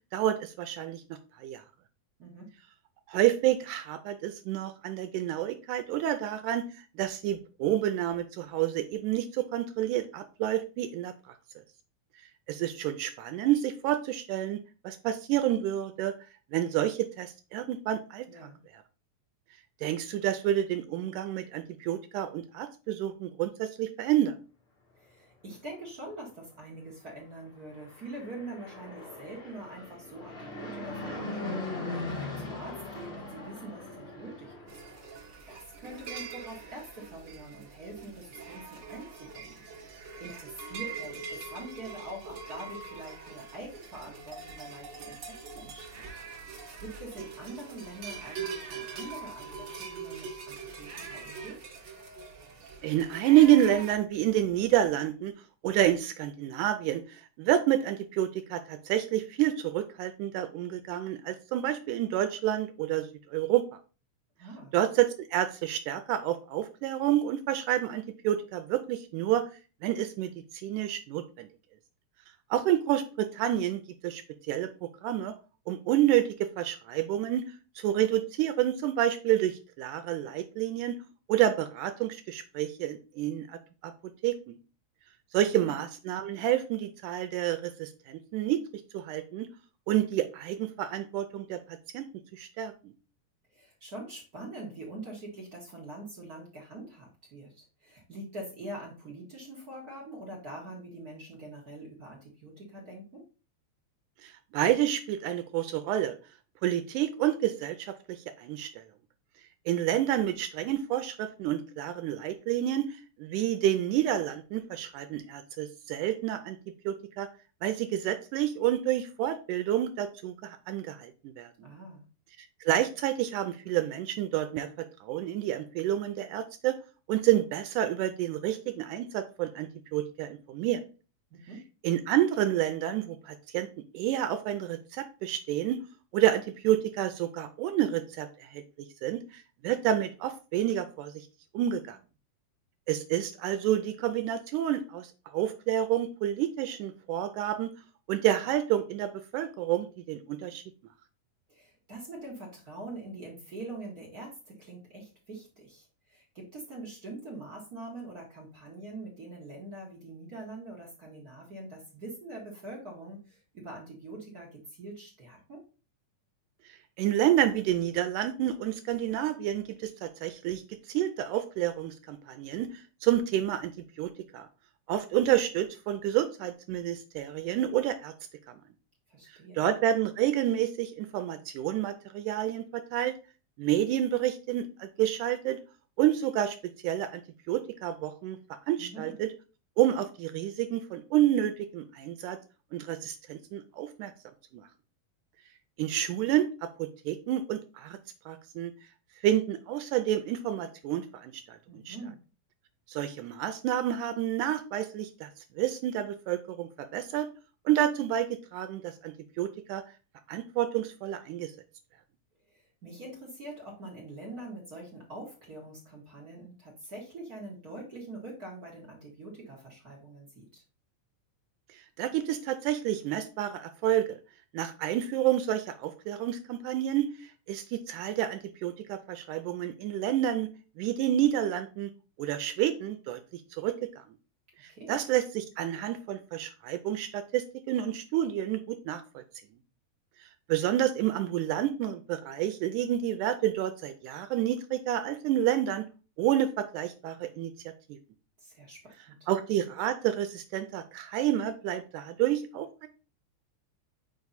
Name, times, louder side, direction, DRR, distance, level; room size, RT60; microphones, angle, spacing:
voice 1, 0.1-1.0 1.4-1.6 3.1-11.3 12.5-16.1 16.5-18.3 19.8-24.3 52.8-55.3 55.6-63.6 64.7-69.4 69.8-71.5 72.5-74.2 74.5-75.3 75.7-77.5 77.8-81.0 81.3-83.9 84.2-84.6 85.3-88.6 88.9-89.5 89.9-92.1 92.3-92.9 104.2-106.2 106.6-108.8 109.7-116.6 116.9-117.3 117.6-121.1 121.4-121.5 122.4-126.8 127.1-130.8 131.8-133.7 133.9-135.8 136.1-138.6 139.0-141.3 141.5-142.0 142.9-147.7 148.1-150.6 167.0-173.7 174.0-174.5 174.9-178.1 179.6-183.1 183.6-185.6 186.0-186.6 186.8-187.2 187.5-188.4 188.7-189.3 189.8-192.4 192.7-194.1 194.5-194.6 195.8-198.0 198.3-198.7 199.2-201.6 201.9-202.0 202.9-205.3 205.6-207.3 207.7-209.8 210.3-211.5 222.0-224.2 224.5-230.5 230.8-231.9 232.2-233.8 234.6-239.2 240.5-245.9 246.2-247.5 249.3-252.9, right 12 dB, 80° right, 10 dB, 2.0 m, -29 dB
voice 2, 2.2-2.5 18.3-18.6 24.9-34.8 35.1-39.6 39.9-46.1 46.6-51.7 64.4-64.7 85.4-85.8 93.5-103.2 121.6-122.0 131.3-131.6 151.5-165.6 179.1-179.7 188.8-189.2 201.7-202.2 212.5-220.6 234.7-235.0 248.4-249.3, right 2 dB, 45° right, -3 dB, 1.2 m, -44 dB
Fixed-wing aircraft airplane, 27.7-35.1, left 2 dB, 35° left, 0.9 m, -39 dB
sound 1, 34.7-54.0, right 5 dB, 65° right, 1.0 m, -43 dB
5.1 x 4.7 x 4.0 m, 0.34 s
omnidirectional pair, 3.6 m